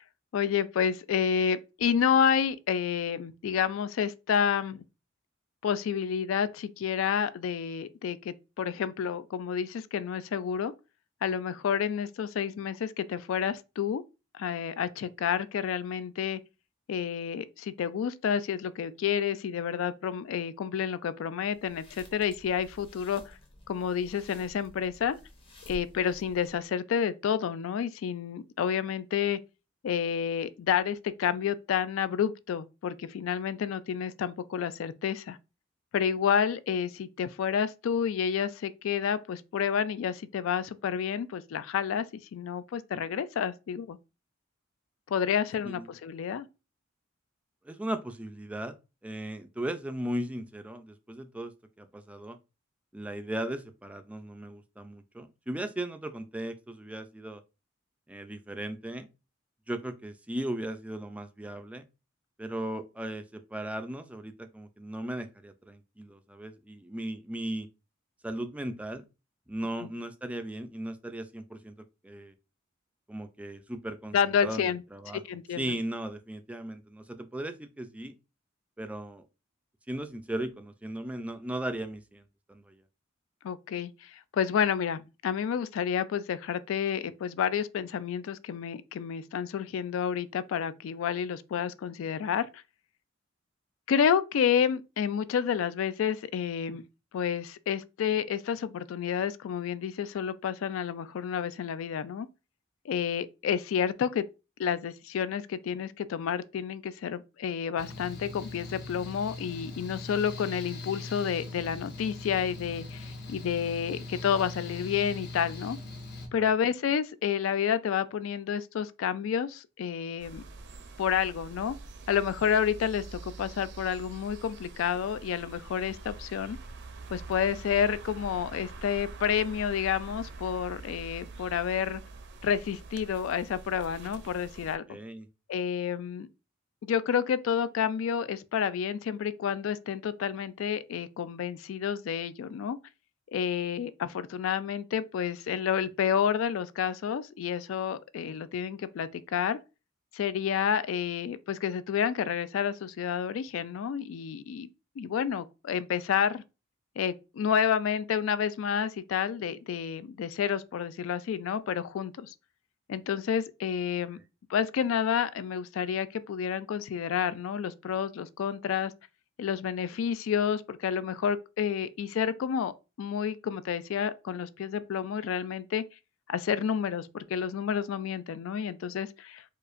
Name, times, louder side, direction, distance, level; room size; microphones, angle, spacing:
voice 1, 0.3-4.8 5.6-10.7 11.2-14.0 14.3-16.4 16.9-23.4 23.7-25.2 25.7-29.4 29.8-35.4 35.9-42.1 42.3-44.0 45.1-46.5 69.8-69.9 74.1-74.8 75.3-75.7 83.4-92.6 93.9-96.8 97.1-102.3 102.9-104.3 104.6-115.8 116.3-120.4 121.0-121.8 122.1-126.6 127.1-132.0 132.4-135.0 135.5-136.3 136.8-142.8 143.3-149.6 150.1-154.7 155.0-156.4 157.0-162.3 162.9-164.2 164.5-168.9 169.4-172.7 173.0-175.8 176.3-179.4, left 8 dB, 75° left, 0.3 m, -29 dB
sound 1, 21.5-26.8, left 1 dB, 30° left, 0.8 m, -51 dB
voice 2, 47.7-48.7 49.0-52.4 52.9-57.4 58.1-59.1 59.7-61.8 62.4-67.7 68.2-69.0 69.5-71.7 72.0-72.3 73.1-74.2 74.4-75.2 75.6-78.1 78.8-79.2 79.9-82.8 116.4-116.5 134.9-135.3, right 1 dB, 5° right, 0.3 m, -37 dB
Mechanical fan, 107.8-116.3, left 2 dB, 55° left, 0.9 m, -41 dB
Walking on forest floor, 120.2-134.8, right 3 dB, 60° right, 0.5 m, -45 dB
4.5 x 2.4 x 2.5 m
head